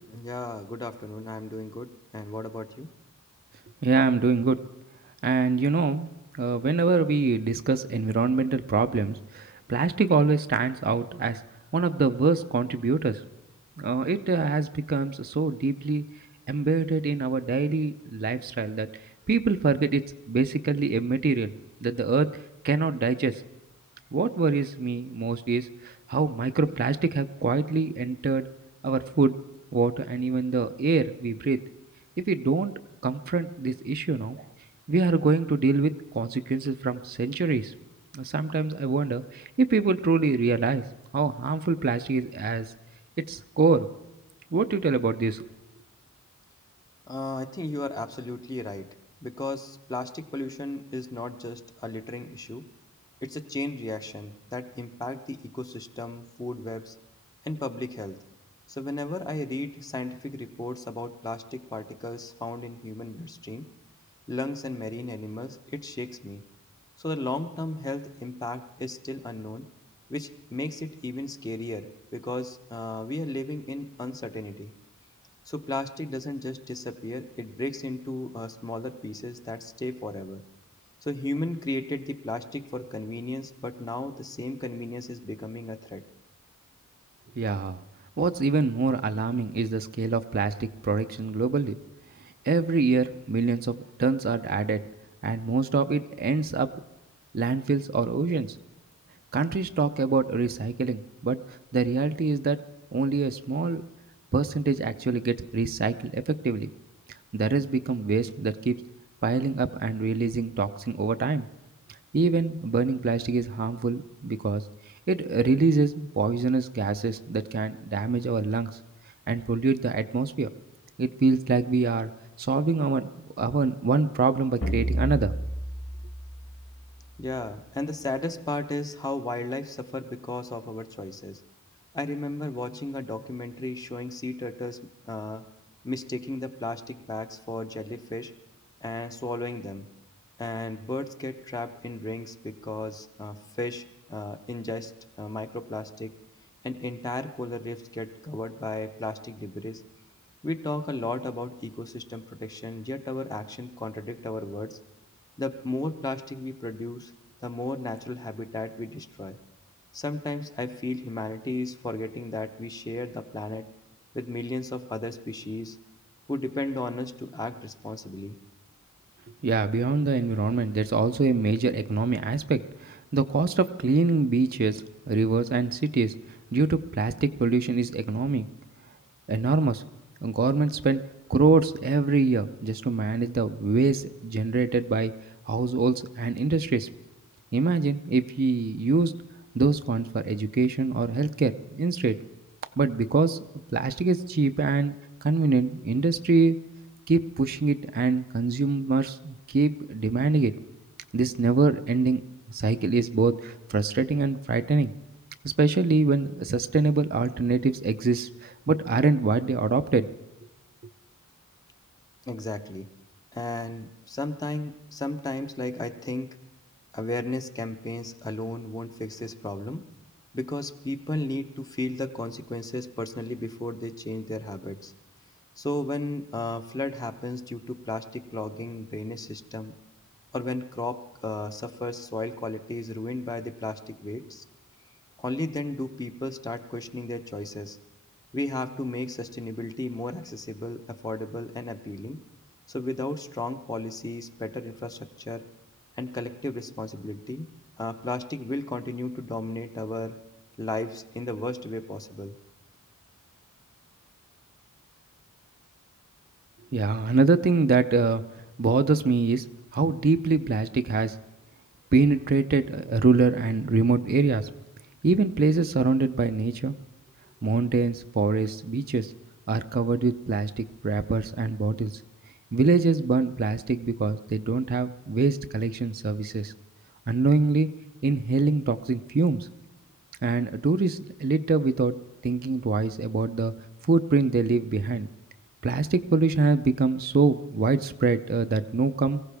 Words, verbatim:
Yeah, good afternoon. I'm doing good. And what about you? Yeah, I'm doing good. And you know, uh, whenever we discuss environmental problems, plastic always stands out as one of the worst contributors. Uh, it uh, has become so deeply embedded in our daily lifestyle that people forget it's basically a material that the earth cannot digest. What worries me most is how microplastic have quietly entered our food, water, and even the air we breathe. If we don't confront this issue now, we are going to deal with consequences from centuries. Sometimes I wonder if people truly realize how harmful plastic is as its core. What do you tell about this? Uh, I think you are absolutely right because plastic pollution is not just a littering issue, it's a chain reaction that impact the ecosystem, food webs, and public health. So whenever I read scientific reports about plastic particles found in human bloodstream, lungs and marine animals, it shakes me. So the long-term health impact is still unknown, which makes it even scarier because uh, we are living in uncertainty. So plastic doesn't just disappear, it breaks into uh, smaller pieces that stay forever. So human created the plastic for convenience, but now the same convenience is becoming a threat. Yeah, what's even more alarming is the scale of plastic production globally. Every year, millions of tons are added, and most of it ends up landfills or oceans. Countries talk about recycling, but the reality is that only a small percentage actually gets recycled effectively. The rest become waste that keeps piling up and releasing toxin over time. Even burning plastic is harmful because it releases poisonous gases that can damage our lungs and pollute the atmosphere. It feels like we are solving our, our one problem by creating another. Yeah, and the saddest part is how wildlife suffer because of our choices. I remember watching a documentary showing sea turtles uh, mistaking the plastic bags for jellyfish and swallowing them. And birds get trapped in rings because uh, fish uh, ingest uh, microplastic, and entire polar reefs get covered by plastic debris. We talk a lot about ecosystem protection, yet our actions contradict our words. The more plastic we produce, the more natural habitat we destroy. Sometimes I feel humanity is forgetting that we share the planet with millions of other species who depend on us to act responsibly. Yeah, beyond the environment, there's also a major economic aspect. The cost of cleaning beaches, rivers, and cities due to plastic pollution is economic, enormous. Governments spend crores every year just to manage the waste generated by households and industries. Imagine if we used those funds for education or healthcare instead. But because plastic is cheap and convenient, industry keep pushing it and consumers keep demanding it. This never ending cycle is both frustrating and frightening, especially when sustainable alternatives exist but aren't widely adopted. Exactly. And sometimes, sometimes, like I think awareness campaigns alone won't fix this problem because people need to feel the consequences personally before they change their habits. So when uh, flood happens due to plastic clogging drainage system, or when crop uh, suffers soil quality is ruined by the plastic wastes, only then do people start questioning their choices. We have to make sustainability more accessible, affordable, and appealing. So, without strong policies, better infrastructure, and collective responsibility, uh, plastic will continue to dominate our lives in the worst way possible. Yeah, another thing that uh, bothers me is how deeply plastic has penetrated uh, rural and remote areas. Even places surrounded by nature, mountains, forests, beaches are covered with plastic wrappers and bottles. Villages burn plastic because they don't have waste collection services, unknowingly inhaling toxic fumes. And tourists litter without thinking twice about the footprint they leave behind. Plastic pollution has become so widespread uh, that no come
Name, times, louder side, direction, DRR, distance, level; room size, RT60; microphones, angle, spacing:
voice 1, 0.1-2.9 47.1-48.9 49.2-52.6 53.2-56.9 57.4-58.2 58.7-63.7 64.3-66.4 67.0-69.6 70.1-74.7 75.5-80.4 81.1-86.0 127.2-131.4 131.9-134.8 135.1-135.4 135.8-138.3 138.8-139.9 140.4-144.9 145.2-146.1 146.6-149.8 150.4-154.8 155.4-157.1 157.4-159.4 159.9-163.7 164.1-165.8 166.3-168.3 212.3-212.9 213.3-216.3 216.9-219.8 220.3-224.9 225.6-229.7 230.3-234.4 235.2-237.8 238.3-242.2 242.7-245.4 246.0-247.5 247.8-250.2 250.6-252.4, left 2 dB, 15° left, 8 dB, 0.7 m, -34 dB
voice 2, 3.8-4.6 5.2-6.1 6.4-11.4 11.7-13.2 13.8-16.0 16.5-18.9 19.3-20.0 20.3-21.5 21.8-22.3 22.6-23.4 24.1-28.5 28.8-29.4 29.7-31.6 32.2-32.7 33.0-34.5 34.9-37.7 38.1-40.8 41.1-42.7 43.3-43.9 44.5-45.5 87.4-87.8 88.2-91.7 92.5-94.8 95.2-96.7 97.3-98.6 99.3-101.4 101.7-102.6 102.9-103.8 104.3-106.7 107.3-108.8 109.2-111.5 112.1-114.6 115.1-118.7 119.3-120.5 121.0-122.1 122.4-123.1 123.4-125.3 169.4-176.1 176.5-178.5 179.3-179.8 180.2-181.0 181.3-185.1 185.5-186.9 187.5-189.1 189.5-192.2 192.8-193.4 193.7-195.0 195.2-196.6 197.1-200.5 201.1-202.2 202.5-204.9 205.6-210.1 256.7-258.2 258.6-259.4 259.7-261.1 261.9-264.5 265.0-266.7 267.4-269.1 269.5-271.9 272.5-276.5 277.1-277.7 278.0-279.5 280.2-282.0 282.2-283.5 283.9-285.1 285.6-289.2, right 4 dB, 45° right, 10 dB, 0.5 m, -24 dB
sound 1, 124.6-127.2, right 1 dB, 65° left, 1.6 m, -31 dB
23.0 x 15.5 x 3.4 m, 0.99 s
head